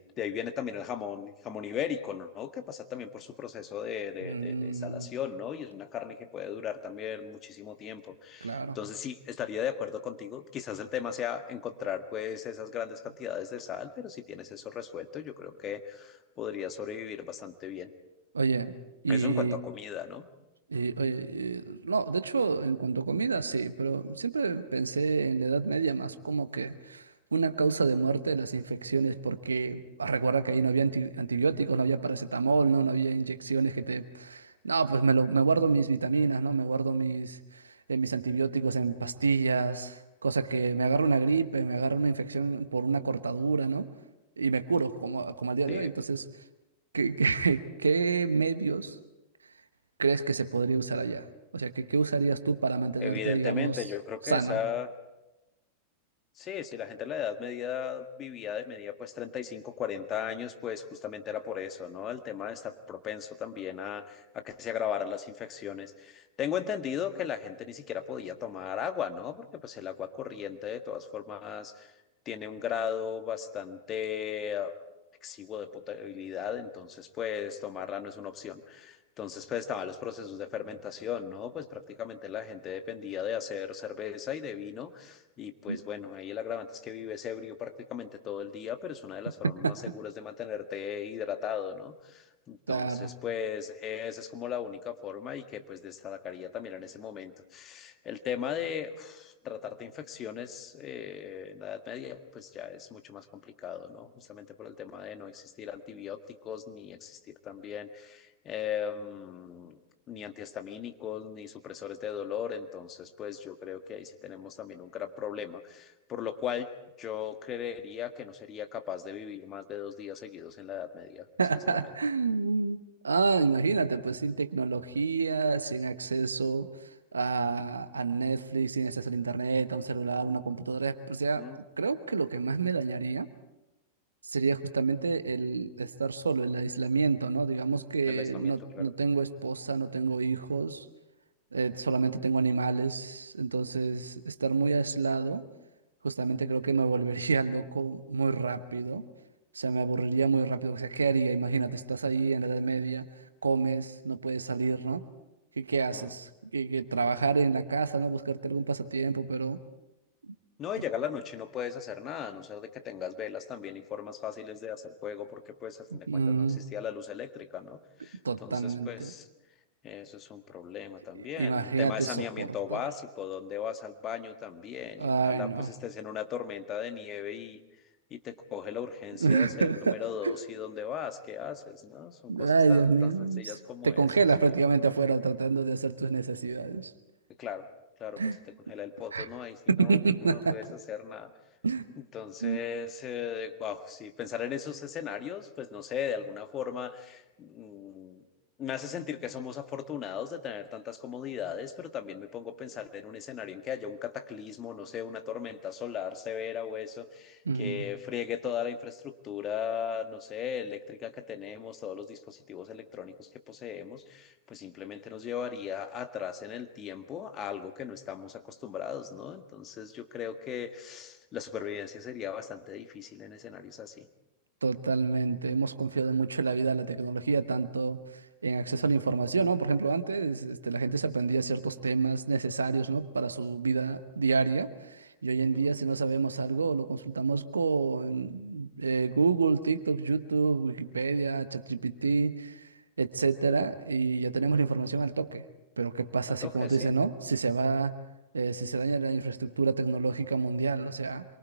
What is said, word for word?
de ahí viene también el jamón, jamón ibérico, ¿no? Que pasa también por su proceso de, de, de, de salación, ¿no? Y es una carne que puede durar también muchísimo tiempo. Claro. Entonces sí, estaría de acuerdo contigo. Quizás el tema sea encontrar pues esas grandes cantidades de sal, pero si tienes eso resuelto, yo creo que podría sobrevivir bastante bien. Oye, Eso en cuanto a y, comida, ¿no? y, oye, y- no, de hecho, en cuanto a comida, sí, pero siempre pensé en la Edad Media más como que una causa de muerte de las infecciones, porque ah, recuerda que ahí no había anti- antibióticos, no había paracetamol, no, no había inyecciones que te... No, pues me, lo- me guardo mis vitaminas, ¿no? Me guardo mis, eh, mis antibióticos en pastillas, cosa que me agarra una gripe, me agarra una infección por una cortadura, ¿no? Y me curo, como, como al día de hoy. Sí. Entonces, ¿qué, qué, qué medios crees que se podría usar allá? O sea, ¿qué, qué usarías tú para mantenerte, Evidentemente, yo digamos, creo que sana, ¿no? esa, sí, si la gente en la Edad Media vivía de media pues treinta y cinco, cuarenta años, pues justamente era por eso, ¿no? El tema de estar propenso también a, a que se agravaran las infecciones. Tengo entendido que la gente ni siquiera podía tomar agua, ¿no? Porque pues el agua corriente de todas formas tiene un grado bastante eh, exiguo de potabilidad, entonces pues tomarla no es una opción. Entonces, pues estaban los procesos de fermentación, ¿no? Pues prácticamente la gente dependía de hacer cerveza y de vino y pues bueno, ahí el agravante es que vives ebrio prácticamente todo el día, pero es una de las formas más seguras de mantenerte hidratado, ¿no? Claro. Entonces, pues esa es como la única forma y que pues destacaría también en ese momento. El tema de uf, tratarte infecciones eh, en la Edad Media, pues ya es mucho más complicado, ¿no? Justamente por el tema de no existir antibióticos ni existir también em, ni antihistamínicos, ni supresores de dolor, entonces pues yo creo que ahí sí tenemos también un gran problema, por lo cual yo creería que no sería capaz de vivir más de dos días seguidos en la Edad Media, sinceramente. Ah, imagínate, pues sin tecnología, sin acceso a, a Netflix, sin acceso al internet, a un celular, a una computadora. O sea, Mm, creo que lo que más me dañaría sería justamente el estar solo, el aislamiento, ¿no? Digamos el que aislamiento, no, no claro. tengo esposa, no tengo hijos, eh, solamente tengo animales, entonces estar muy aislado, justamente creo que me volvería loco muy rápido, o sea, me aburriría muy rápido, o sea, ¿qué haría? Imagínate, estás ahí en la Edad Media, comes, no puedes salir, ¿no? ¿Qué, qué Mm. haces? ¿Qué- qué- trabajar en la casa, ¿no? Buscarte algún pasatiempo, pero... No, y llega la noche y no puedes hacer nada, a no ser de que tengas velas también y formas fáciles de hacer fuego, porque pues a fin de cuentas no existía la mm, luz eléctrica, ¿no? Entonces, totalmente. pues eso es un problema también. El tema de Imagínate saneamiento soportar. básico, dónde vas al baño también, y Ay, ojalá no. pues estés en una tormenta de nieve y, y te coge la urgencia de hacer el número dos y dónde vas, qué haces, ¿no? Son cosas Ay, Dios tan, tan mío. sencillas como Te congelas esas. prácticamente afuera tratando de hacer tus necesidades. Claro, claro, pues se te congela el poto, ¿no? Ahí sí no, no puedes hacer nada. Entonces, eh, wow, sí, pensar en esos escenarios, pues no sé, de alguna forma mm, me hace sentir que somos afortunados de tener tantas comodidades, pero también me pongo a pensar en un escenario en que haya un cataclismo, no sé, una tormenta solar severa o eso, que Ujú. friegue toda la infraestructura, no sé, eléctrica que tenemos, todos los dispositivos electrónicos que poseemos, pues simplemente nos llevaría atrás en el tiempo a algo que no estamos acostumbrados, ¿no? Entonces yo creo que la supervivencia sería bastante difícil en escenarios así. Totalmente. Hemos confiado mucho en la vida de la tecnología, tanto en acceso a la información, ¿no? Por ejemplo, antes este, la gente se aprendía ciertos temas necesarios, ¿no? Para su vida diaria. Y hoy en día, si no sabemos algo, lo consultamos con eh, Google, TikTok, YouTube, Wikipedia, ChatGPT, etcétera, y ya tenemos la información al toque. Pero ¿qué pasa Al si, como toque, tú dices, sí. ¿no? Si se va, eh, si se daña la infraestructura tecnológica mundial, o sea...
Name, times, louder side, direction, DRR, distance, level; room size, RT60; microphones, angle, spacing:
voice 1, 0.0-17.9 19.1-20.3 45.7-45.9 53.0-54.9 56.4-71.9 72.2-74.7 75.2-109.8 110.1-116.7 117.0-121.6 131.3-131.6 138.1-138.9 155.9-156.1 160.6-169.3 169.8-177.6 178.1-184.1 187.4-187.7 188.0-188.3 188.7-191.3 192.1-198.2 198.6-224.0 235.5-235.7 238.7-238.9 246.4-246.9, left 8 dB, 30° left, 6 dB, 1.8 m, -37 dB
voice 2, 4.2-5.1 8.4-8.8 18.3-18.7 19.0-19.6 20.7-27.1 27.3-37.6 37.9-43.9 44.4-46.2 46.9-49.0 50.0-51.3 51.5-53.8 54.2-54.6 85.7-85.8 89.4-89.8 92.7-93.1 121.4-122.8 123.0-126.7 127.1-131.5 131.8-133.3 134.2-140.8 141.5-145.4 146.0-149.0 149.5-153.1 153.4-155.0 155.6-159.6 166.1-166.6 168.2-169.1 171.1-172.8 175.0-175.7 179.2-180.4 182.3-183.4 183.8-186.9 188.2-188.4 189.1-189.3 189.7-190.6 191.6-191.9 192.4-192.6 207.5-207.8 224.6-228.0 228.4-242.7 243.0-245.4 245.8-248.0 248.3-251.2, right 4 dB, 75° right, 12 dB, 1.0 m, -28 dB
27.0 x 23.5 x 4.8 m, 0.99 s
figure-of-eight pair, 90°, 0 cm